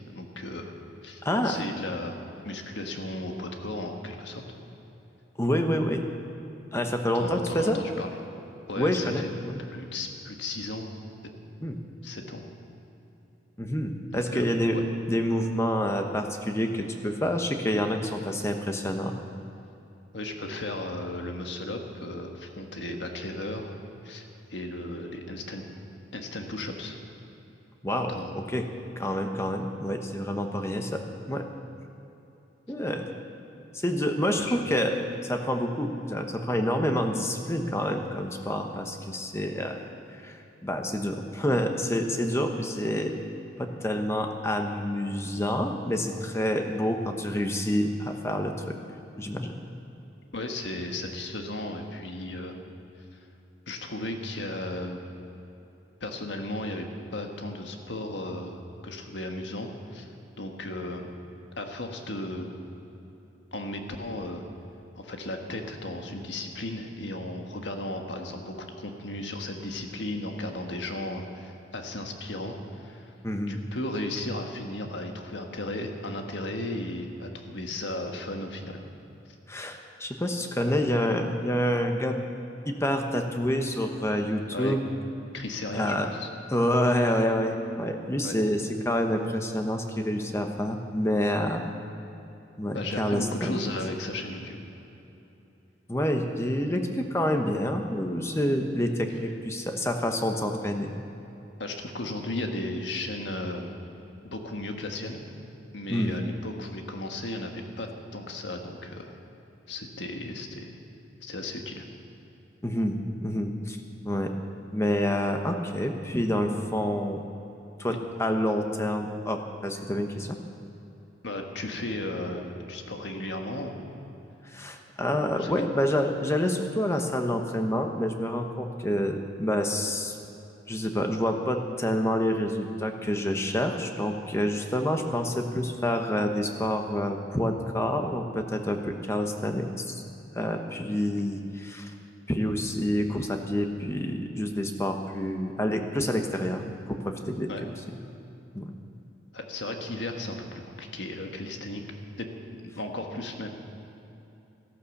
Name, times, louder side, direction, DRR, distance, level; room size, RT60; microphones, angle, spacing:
voice 1, 0.1-0.7 1.0-2.2 2.4-4.4 7.1-8.1 8.7-9.3 9.7-10.9 12.0-12.4 14.1-14.4 14.7-14.8 20.1-23.7 24.0-25.6 26.1-27.0 28.1-28.3 34.3-34.6 50.3-52.5 53.7-55.0 56.0-56.9 57.1-58.6 58.8-60.1 60.4-61.1 61.6-62.5 63.5-64.4 64.9-73.1 73.5-78.8 84.5-84.8 85.3-86.3 88.2-88.4 92.7-94.6 101.6-103.7 104.2-105.2 105.7-109.2 109.7-110.7 111.2-111.8 121.2-123.9 125.3-125.5 147.5-147.6 149.3-151.8 152.2-152.3 152.8-153.5, left 2 dB, 70° left, 3 dB, 1.5 m, -35 dB
voice 2, 1.2-1.6 5.4-6.0 6.7-7.8 8.8-9.6 11.6-11.8 13.6-14.8 15.1-19.1 27.8-28.7 29.0-31.0 31.3-31.4 32.7-33.1 33.7-35.0 35.3-39.8 40.1-43.1 43.6-48.8 49.2-49.5 73.2-73.6 79.5-82.2 82.7-84.8 85.7-86.1 86.5-91.7 92.6-93.7 95.9-100.9 105.9-106.1 112.6-113.8 114.0-114.3 114.7-117.2 117.8-120.4 124.5-130.1 130.7-139.9 140.3-141.9 142.3-147.5 148.5-148.7, equal, 15° left, 4 dB, 1.0 m, -28 dB
14.5 x 12.0 x 7.2 m, 2.9 s
head